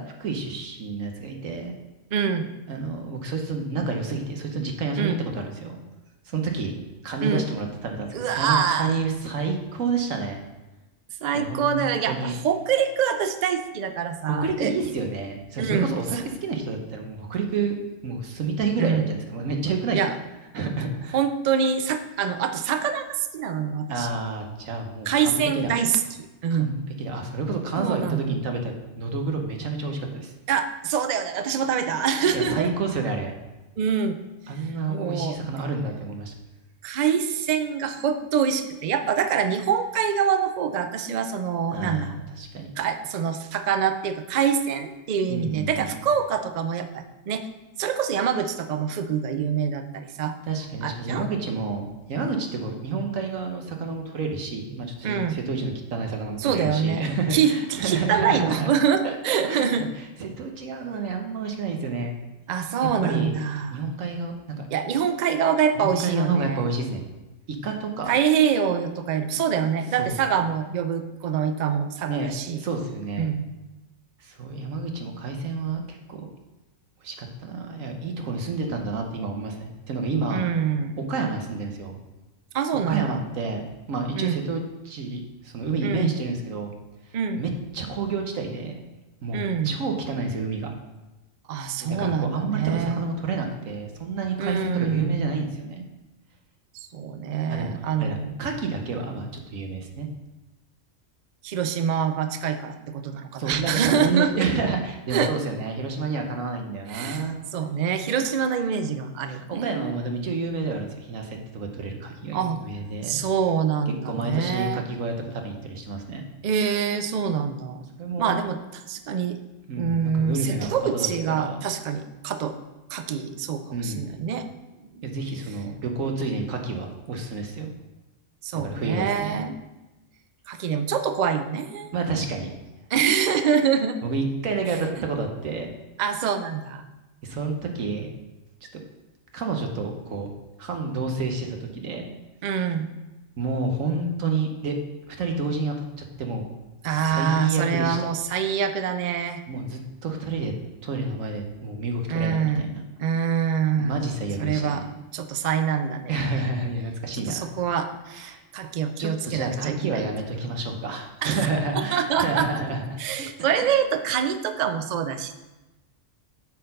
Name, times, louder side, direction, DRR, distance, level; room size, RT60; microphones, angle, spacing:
voice 1, 0.0-1.8 2.7-5.8 6.2-6.7 7.0-10.4 11.3-11.8 12.1-12.3 14.3-17.8 18.0-20.0 20.5-21.2 23.9-25.7 26.5-30.3 32.3-33.3 34.5-36.3 41.7-42.7 45.3-46.0 50.4-58.7 59.0-62.1 63.0-63.3 63.7-64.7 65.8-67.0 67.5-68.1 69.9-70.2 72.1-73.3 74.2-76.3 77.0-80.5 81.0-81.9 82.9-86.7 87.4-88.8 89.2-90.7 91.8-95.8 97.5-100.1 103.4-107.4 109.5-113.2 113.9-116.2 118.0-118.3 119.7-121.7 123.7-124.1 125.0-127.7 128.6-129.4 131.9-132.5 134.0-135.7 137.2-138.1 139.3-140.3 140.6-142.1 143.4-144.8 145.1-146.5 146.9-148.1 149.5-150.5 150.8-152.8 153.8-154.9 156.1-157.5 158.1-158.4 159.0-163.3 163.6-163.7, right 4 dB, 90° right, 3 dB, 1.4 m, -29 dB
voice 2, 2.1-2.5 5.0-5.2 7.2-7.5 8.1-8.9 11.2-14.7 15.6-15.9 18.8-19.1 19.9-20.1 21.1-24.1 25.1-26.7 27.8-28.4 30.5-32.7 33.8-34.2 34.9-35.4 36.8-42.2 42.8-47.5 47.8-50.3 50.8-51.2 55.0-55.4 56.4-59.9 62.5-63.8 64.7-66.7 68.1-72.6 73.2-73.4 80.3-80.9 82.5-83.2 84.2-84.4 85.8-86.1 87.1-87.4 89.3-89.8 91.5-93.0 94.4-95.3 96.7-98.3 101.4-104.5 105.1-105.3 106.9-109.9 112.3-112.6 113.0-114.8 116.4-117.8 118.2-119.4 119.8-122.6 122.9-124.5 124.9-125.0 128.4-129.5 130.5-131.9 132.9-134.0 135.0-135.1 136.0-136.8 142.4-142.9 146.8-149.4 152.1-152.7 153.0-154.1 154.4-154.9 155.1-156.2 157.1-160.1 161.2-161.5 161.7-162.5 163.0-165.3, right 7 dB, 60° right, 9 dB, 0.4 m, -25 dB
8.3 x 4.4 x 5.3 m, 1.1 s
omnidirectional pair, 1.3 m